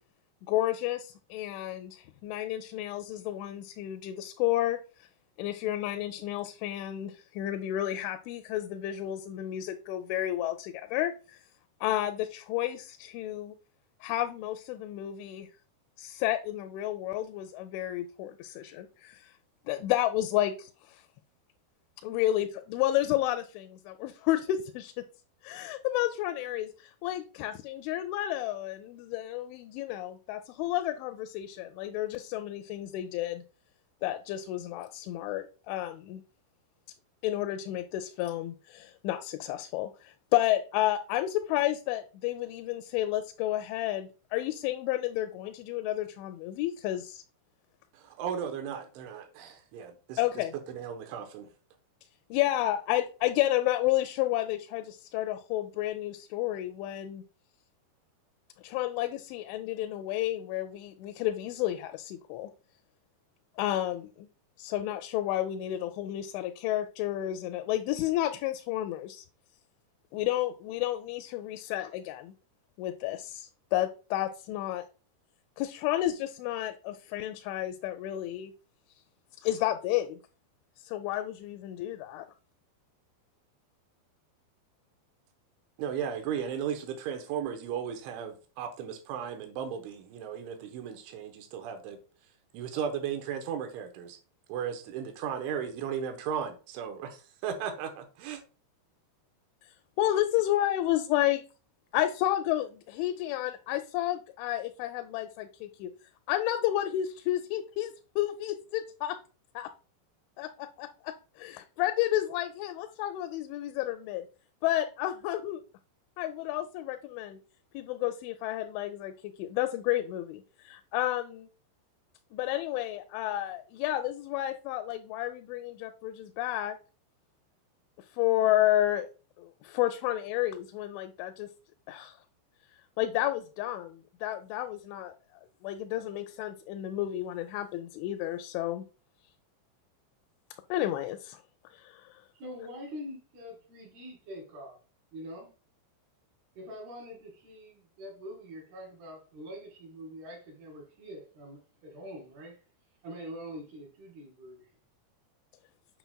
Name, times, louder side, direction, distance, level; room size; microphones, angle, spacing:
voice 1, 0.5-4.8 5.4-11.4 11.8-13.6 14.0-15.5 16.0-19.3 19.7-21.0 22.0-25.0 25.4-33.4 34.0-36.2 37.2-47.2 50.2-50.5 52.3-57.2 58.6-62.5 63.6-64.3 64.6-69.2 70.1-72.3 72.8-74.9 75.6-78.5 79.4-80.2 80.8-82.3 100.0-101.4 101.9-105.9 106.3-109.2 109.6-109.7 110.4-114.3 114.6-115.6 116.2-117.4 117.7-121.5 122.3-126.8 128.1-129.1 129.4-131.5 131.9-132.2 133.0-135.1 135.6-138.8 140.7-141.4 141.7-142.2, left 14 dB, 85° left, 2.9 m, -31 dB
voice 2, 47.9-51.5 85.8-92.0 92.5-94.2 94.5-98.4, right 8 dB, 90° right, 3.4 m, -36 dB
voice 3, 142.3-144.8 145.1-145.5 146.6-152.6 153.0-154.6, equal, 65° right, 3.8 m, -44 dB
8.1 x 6.0 x 2.3 m
omnidirectional pair, 5.3 m